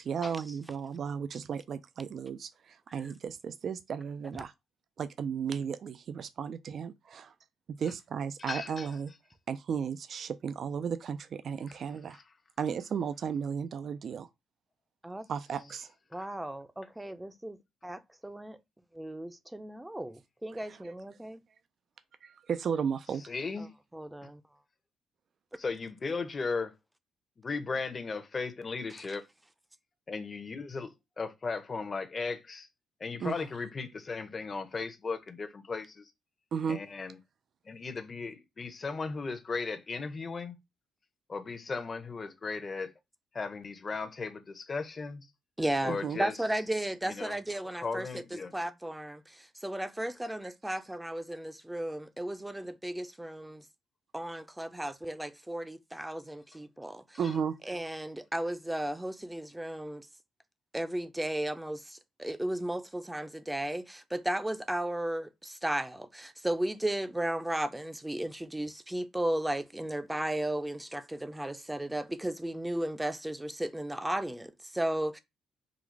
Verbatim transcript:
P O, I need blah, blah, blah, which is light, like light loads. I need this, this, this, da, da, da, da. Like immediately he responded to him. This guy's out of L A and he needs shipping all over the country and in Canada. I mean, it's a multi-million dollar deal. Awesome. Off X. Wow. Okay, this is excellent news to know. Can you guys hear me okay? It's a little muffled. See? Oh, hold on. So you build your rebranding of faith and leadership and you use a, a platform like X, and you probably mm-hmm. can repeat the same thing on Facebook and different places, mm-hmm. and and either be be someone who is great at interviewing or be someone who is great at having these roundtable discussions. Yeah, or just, that's what I did. That's you know, what I did when I first hit this yeah. platform. So when I first got on this platform, I was in this room. It was one of the biggest rooms on Clubhouse. We had like forty thousand people. Mm-hmm. And I was uh, hosting these rooms every day, almost. It was multiple times a day, but that was our style. So we did round robins. We introduced people like in their bio. We instructed them how to set it up because we knew investors were sitting in the audience. So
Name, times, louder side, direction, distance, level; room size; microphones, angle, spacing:
voice 1, 0.0-4.5 5.0-7.1 7.8-9.1 9.5-12.2 12.6-14.3 15.3-15.9 20.5-20.8 22.2-23.2 33.2-33.5 36.5-36.8 45.9-46.2 57.2-57.6, right 7 dB, 55° right, 0.4 m, -34 dB
voice 2, 8.5-8.9 16.2-16.3 23.3-23.7 25.6-26.7 27.4-29.3 30.1-30.9 31.2-32.7 33.0-36.1 36.7-37.1 37.7-40.5 41.3-42.9 43.3-45.3 45.8-46.3 47.0-47.3 47.8-48.5, left 4 dB, 35° left, 0.8 m, -36 dB
voice 3, 16.1-18.6 18.9-21.4 23.6-23.7 23.9-24.4 45.6-48.1 48.5-53.6 54.1-57.2 57.7-60.1 60.7-75.2, right 1 dB, 10° right, 0.6 m, -35 dB
3.9 x 2.4 x 4.6 m
cardioid pair, 90°, 0 cm